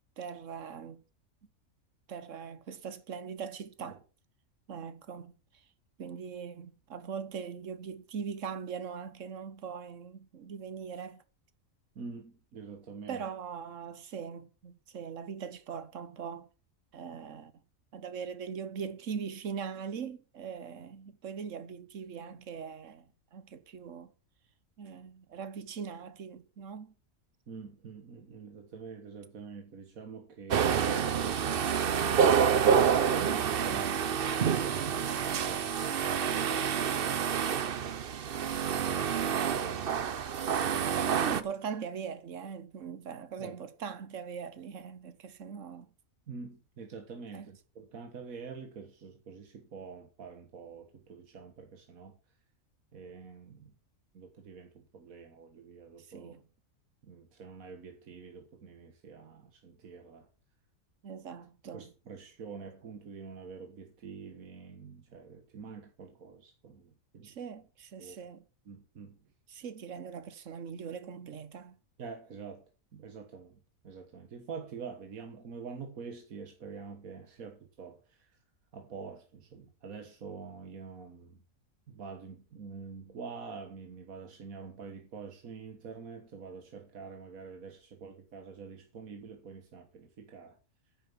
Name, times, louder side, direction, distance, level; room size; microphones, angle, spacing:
voice 1, 0.2-1.0 2.1-4.0 4.7-5.6 6.0-11.2 13.1-16.5 16.9-17.5 17.9-24.1 24.8-26.9 41.0-45.9 47.3-47.5 56.1-56.4 61.0-61.9 67.2-68.4 69.5-71.8, right 6 dB, 65° right, 1.3 m, -41 dB
voice 2, 11.9-13.3 27.5-31.2 32.0-38.2 38.8-41.0 43.4-43.6 46.3-52.2 52.9-53.7 54.1-56.3 57.0-60.3 61.7-67.4 68.0-68.2 68.6-69.2 72.0-78.4 78.7-81.4 81.9-90.6, right 5 dB, 80° right, 1.8 m, -46 dB
sound 1, 30.5-41.4, right 7 dB, 50° right, 0.8 m, -28 dB
10.0 x 7.2 x 7.1 m
omnidirectional pair, 1.4 m